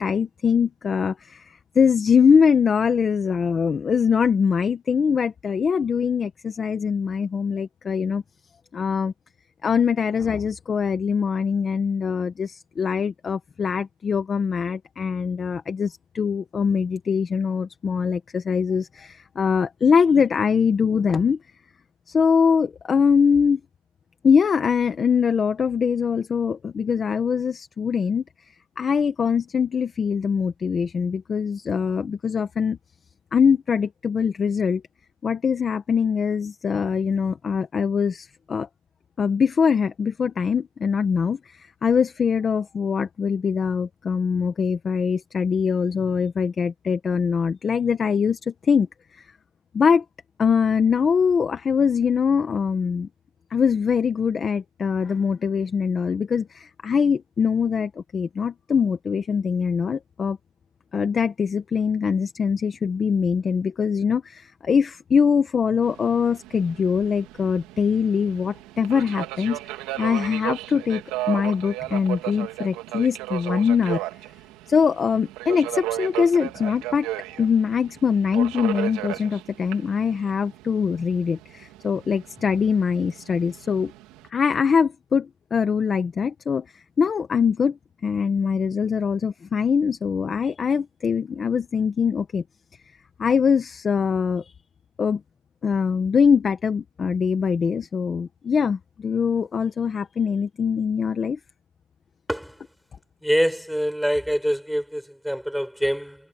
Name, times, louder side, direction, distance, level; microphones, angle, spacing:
voice 1, 0.0-8.2 8.7-9.1 9.6-21.4 22.1-23.6 24.2-28.2 28.8-32.8 33.3-34.8 35.2-38.7 39.2-48.9 49.1-49.2 49.7-50.0 50.4-53.1 53.5-60.4 60.9-69.6 70.0-71.0 71.3-74.0 74.7-83.9 84.3-87.8 88.0-92.4 93.2-94.5 95.0-95.2 95.6-101.4, left 6 dB, 15° left, 1.2 m, -23 dB
Subway metro underground, 65.8-84.3, right 17 dB, 45° right, 2.7 m, -35 dB
voice 2, 103.2-106.2, equal, ahead, 5.0 m, -25 dB
supercardioid pair, 155°, 0 cm